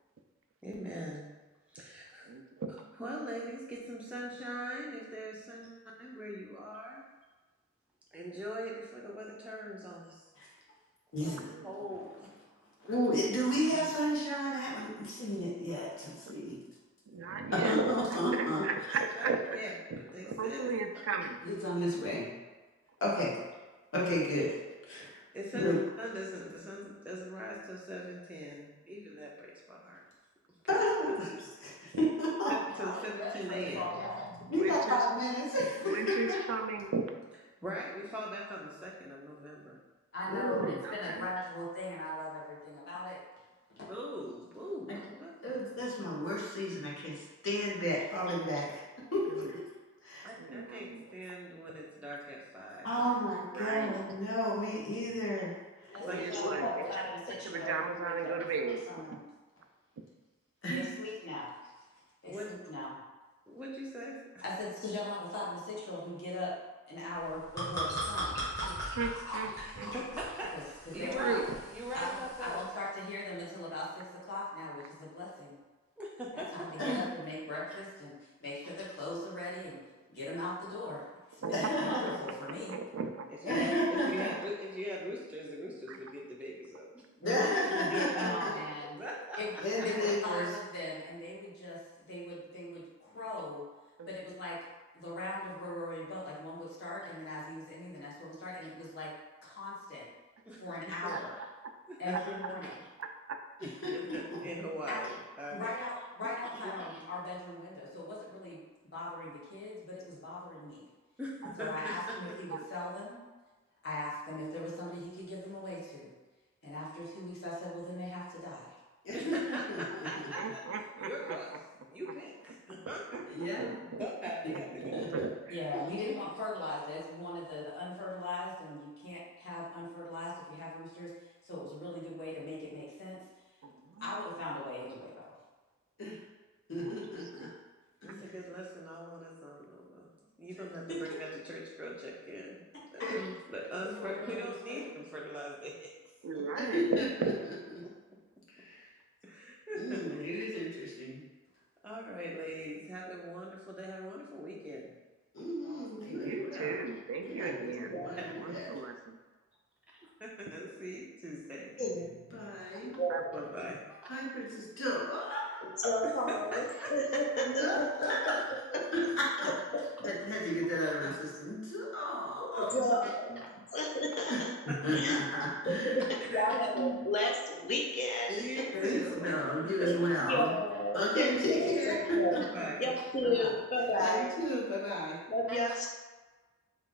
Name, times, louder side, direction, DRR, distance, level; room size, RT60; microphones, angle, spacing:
voice 1, 0.6-1.3 1.7-2.3 2.9-5.7 6.0-7.0 8.1-10.3 11.2-12.3 13.1-13.2 13.7-14.0 19.1-19.2 19.5-20.6 20.9-21.2 25.3-25.7 26.0-30.0 30.7-30.8 31.6-31.7 32.2-33.9 36.3-36.5 37.6-39.8 43.8-45.4 50.2-53.2 53.6-53.7 56.0-56.2 62.2-62.5 63.5-64.4 69.6-72.7 76.0-76.7 83.4-87.6 87.9-88.6 89.0-89.9 100.5-100.6 101.0-101.3 101.9-102.4 103.6-105.7 106.5-107.0 111.2-112.3 119.1-121.5 121.9-123.2 124.0-125.1 125.7-126.2 138.0-140.1 140.4-145.9 146.3-146.4 147.8-147.9 149.2-150.2 150.5-150.6 151.8-154.9 158.2-158.5 160.2-161.7 163.3-164.0 166.0-166.9 171.0-171.1 172.5-173.1 173.4-173.5 174.7-174.8 176.3-176.5 178.3-180.1 180.7-181.1 182.3-183.0 185.5-185.6, equal, 5° right, -4 dB, 0.5 m, -42 dB
voice 2, 2.3-2.7 11.4-11.9 17.1-19.6 19.9-20.0 20.2-21.4 34.6-35.0 35.8-37.0 40.3-41.2 49.3-49.5 50.4-51.0 53.5-54.0 56.1-56.7 57.5-59.1 68.6-69.9 71.2-71.4 81.4-81.7 82.5-83.6 85.9-86.0 94.0-94.1 101.1-101.2 103.0-103.4 104.9-105.0 111.4-111.5 112.5-112.6 120.1-121.4 123.1-124.0 124.5-125.6 133.6-134.0 136.8-137.0 137.4-137.5 146.2-146.9 147.2-147.3 156.0-158.0 158.4-158.9 163.1-163.2, right 4 dB, 80° right, 6 dB, 0.4 m, -37 dB
voice 3, 12.8-16.6 17.5-18.9 21.4-22.2 23.0-23.3 23.9-24.6 24.9-25.1 25.5-25.8 30.7-31.3 31.6-32.5 34.5-36.4 40.3-40.8 44.9-45.0 45.4-48.8 49.1-49.7 50.0-50.3 52.8-55.5 55.8-56.0 60.6-60.9 76.8-77.0 81.5-82.2 83.4-84.3 87.2-88.5 89.6-90.5 103.8-104.2 119.0-120.3 123.3-123.8 124.4-124.6 124.9-125.1 136.0-136.2 136.7-137.5 138.0-138.3 143.0-143.1 146.5-147.1 148.5-148.7 149.7-151.2 155.3-156.8 157.2-158.7 162.3-162.9 164.1-165.9 167.4-168.4 168.9-169.5 170.0-172.7 174.3-174.4 174.8-176.0 176.7-177.0 178.7-180.5 180.9-182.7 183.2-183.5 184.0-185.2, equal, 75° left, -4 dB, 1.0 m, -33 dB
voice 4, 32.7-34.3 35.8-36.3 40.1-43.2 43.8-43.9 55.9-59.2 60.7-61.7 62.2-63.0 64.4-66.5 66.9-68.4 70.5-71.5 71.9-74.0 74.3-75.6 76.3-79.8 80.1-81.0 81.3-82.8 87.2-89.0 89.4-89.5 89.8-93.6 94.1-94.6 94.9-99.1 99.4-100.1 100.6-101.4 102.0-102.7 104.9-105.0 105.5-108.6 108.9-110.8 111.6-113.2 113.8-116.1 116.6-118.7 125.5-133.2 134.0-135.3 138.2-138.3 140.5-140.6 140.9-141.0 144.0-144.8 155.6-156.0, left 2 dB, 55° left, -7 dB, 1.1 m, -40 dB
voice 5, 56.0-56.9 157.5-158.3 161.8-162.4 162.8-163.6 165.6-167.4 167.7-168.3 168.7-168.8 169.7-170.1 172.4-173.4 173.7-174.5 174.9-175.2 175.7-178.3 179.8-180.0 180.3-182.4 182.8-184.3 185.3-185.9, left 1 dB, 35° left, -1 dB, 0.5 m, -33 dB
sound 1, 67.2-72.7, equal, 15° left, 1.1 m, -39 dB
3.3 x 2.4 x 3.7 m, 1.2 s
head